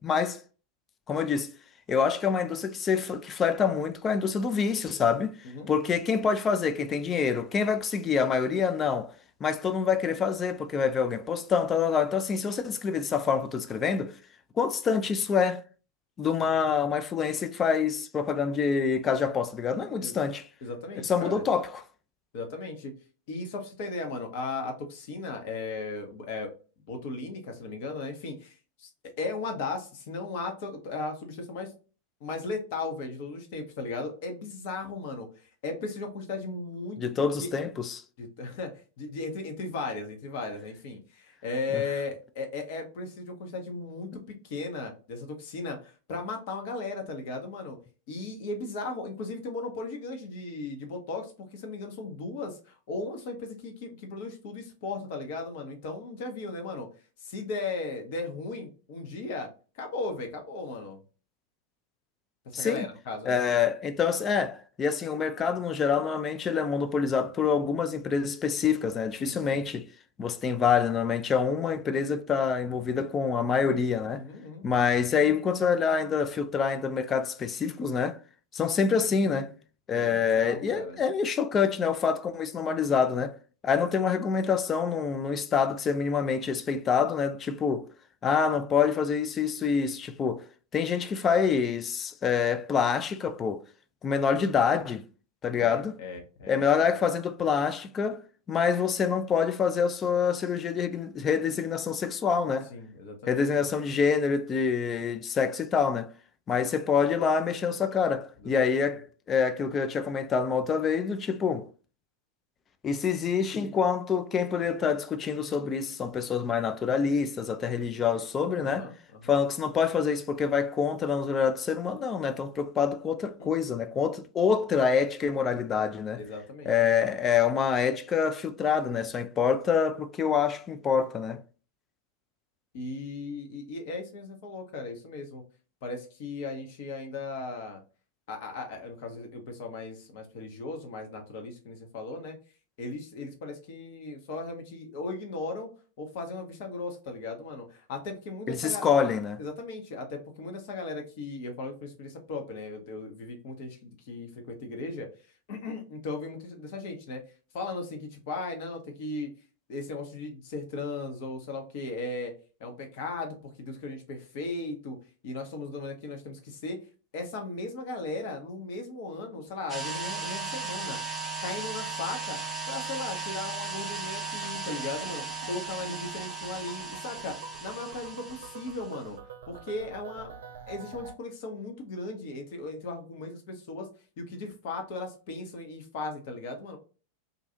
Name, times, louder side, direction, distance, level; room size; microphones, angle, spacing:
voice 1, 0.0-0.4 1.1-1.5 1.9-5.4 5.7-9.1 9.4-14.2 14.6-15.6 16.2-20.4 21.0-21.8 37.0-38.0 41.7-41.8 62.5-62.9 63.3-69.9 70.2-74.2 74.6-78.2 78.5-79.5 79.9-83.4 83.6-87.9 88.2-90.4 90.7-93.6 94.0-95.0 95.4-96.0 96.5-102.7 103.3-106.1 106.5-111.7 112.8-118.9 119.2-126.2 126.7-131.4 148.5-149.4, left 6 dB, 25° left, 0.3 m, -26 dB
voice 2, 20.6-21.5 22.3-22.9 23.3-26.5 26.9-31.7 32.2-37.1 37.4-37.5 38.2-38.7 39.0-47.8 48.1-56.9 57.2-59.5 59.8-61.0 62.4-63.6 69.2-69.7 74.2-74.7 79.9-81.0 95.5-96.9 102.7-103.5 108.4-108.5 118.6-119.3 123.4-123.5 126.2-126.9 132.7-135.4 135.8-137.8 138.3-142.4 142.8-145.7 146.0-148.8 149.4-155.1 155.5-157.2 157.5-159.3 159.7-162.3 162.6-165.0 165.2-166.8 167.1-171.0 171.4-172.4 172.7-179.2 179.5-180.4 180.7-183.9 184.2-186.8, left 3 dB, 50° left, 0.7 m, -37 dB
sound 1, 169.7-179.1, right 4 dB, 5° right, 0.6 m, -36 dB
sound 2, 174.4-181.1, right 6 dB, 60° right, 0.3 m, -46 dB
2.5 x 2.3 x 2.7 m
figure-of-eight pair, 90°, 0 cm